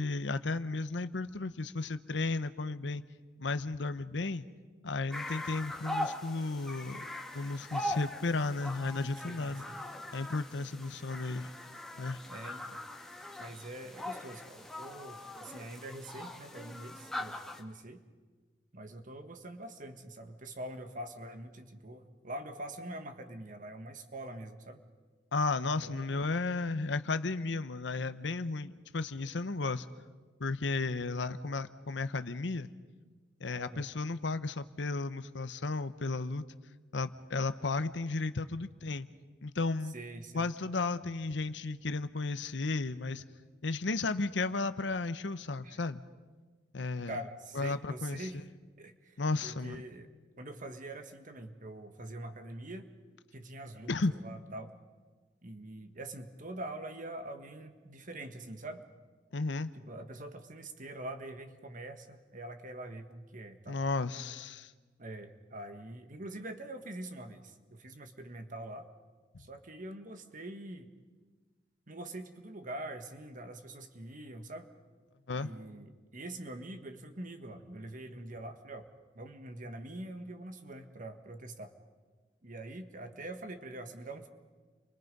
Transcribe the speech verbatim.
E até mesmo na hipertrofia, se você treina, come bem, mas não dorme bem, aí não tem tempo pro músculo, pro músculo se recuperar, né? Aí não adianta nada. A importância do sono aí, né? É, mas é gostoso. Eu, assim, ainda é recente, né? Que eu comecei. Mas eu tô gostando bastante, assim, sabe? O pessoal onde eu faço lá é muito gente boa. Lá onde eu faço não é uma academia, lá é uma escola mesmo, sabe? Ah, nossa, no meu é, é academia, mano. Aí é bem ruim. Tipo assim, isso eu não gosto. Porque lá, como é, como é academia, é, a Aham. pessoa não paga só pela musculação ou pela luta. Ela, ela paga e tem direito a tudo que tem. Então, Sei, sei. quase toda aula tem gente querendo conhecer, mas gente que nem sabe o que quer vai lá pra encher o saco, sabe? É, Cara, vai lá sei, pra eu conhecer. sei, Nossa, mano. porque quando eu fazia era assim também. Eu fazia uma academia que tinha as lutas lá e tal. E, e, assim, toda aula ia alguém diferente, assim, sabe? Uhum. Tipo, a pessoa tá fazendo esteira lá, daí vem que começa, e ela quer ir lá ver como que é e tal. Nossa. É, aí, inclusive até eu fiz isso uma vez. Eu fiz uma experimental lá, só que aí eu não gostei, não gostei tipo do lugar, assim, da- das pessoas que iam, sabe? Aham. E, e esse meu amigo, ele foi comigo lá. Eu levei ele um dia lá, falei, ó, vamos um dia na minha e um dia eu vou na sua, né, pra, pra eu testar. E aí, até eu falei pra ele, ó, você me dá um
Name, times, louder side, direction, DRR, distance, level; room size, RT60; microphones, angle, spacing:
voice 1, 0.0-3.0 3.4-4.5 4.8-7.0 7.3-9.6 10.1-11.5 12.0-12.2 25.3-29.9 30.4-32.7 33.4-36.4 36.9-39.1 39.4-39.9 40.3-43.2 43.6-46.0 46.7-47.2 47.5-48.3 49.2-49.8 53.9-54.1 59.3-59.7 63.7-64.7 75.3-75.5, left 3 dB, 75° left, 12 dB, 0.8 m, -34 dB
sound 1, 5.1-17.6, left 1 dB, 5° left, 1.6 m, -41 dB
voice 2, 9.2-9.8 12.3-12.8 13.4-18.0 18.7-24.8 25.8-26.2 33.5-33.9 39.9-40.5 45.6-45.8 47.1-48.4 48.8-50.1 50.4-52.9 53.3-54.7 55.4-58.8 59.9-63.8 65.0-68.9 69.4-70.9 71.9-74.7 75.4-78.9 79.1-81.7 82.4-84.3, right 1 dB, 45° right, 7 dB, 1.6 m, -44 dB
30.0 x 24.0 x 5.4 m, 1.4 s
head